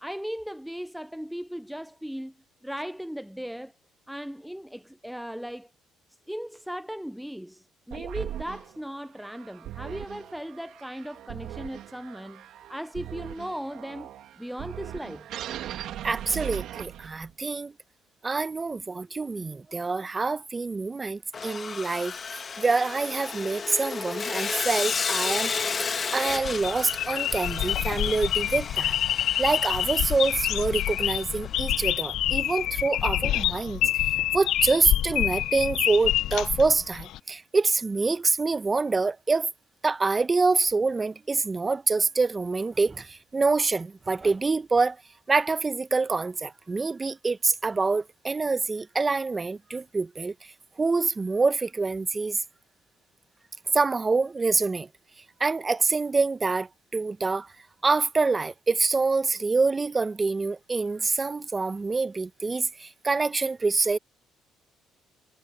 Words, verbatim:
I mean, the way certain people just feel right in the depth and in ex- uh, like in certain ways. Maybe that's not random. Have you ever felt that kind of connection with someone as if you know them beyond this life? Absolutely. I think I know what you mean. There have been moments in life where I have met someone and felt I am I am lost uncanny familiarity with them. Like our souls were recognizing each other, even though our minds were just meeting for the first time. It makes me wonder if the idea of soulmate is not just a romantic notion but a deeper metaphysical concept. Maybe it's about energy alignment to people whose more frequencies somehow resonate and extending that to the afterlife. If souls really continue in some form, maybe these connection precise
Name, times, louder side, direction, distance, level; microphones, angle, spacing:
voice 1, 0.0-2.3 2.6-3.7 4.1-5.7 6.3-12.4 12.7-14.1 14.4-15.3, equal, ahead, 0.5 m, -37 dB
sound 1, 7.9-17.3, right 12 dB, 75° right, 2.5 m, -39 dB
voice 2, 16.0-17.7 18.2-25.5 26.1-29.0 29.4-39.5 39.8-45.0 45.3-50.5 50.8-52.4 53.7-54.9 55.4-57.5 57.8-64.0, right 3 dB, 30° right, 0.9 m, -26 dB
Sawing, 21.3-31.6, left 5 dB, 40° left, 1.5 m, -33 dB
sound 2, 26.3-37.2, left 13 dB, 75° left, 0.7 m, -27 dB
supercardioid pair, 75°, 0 cm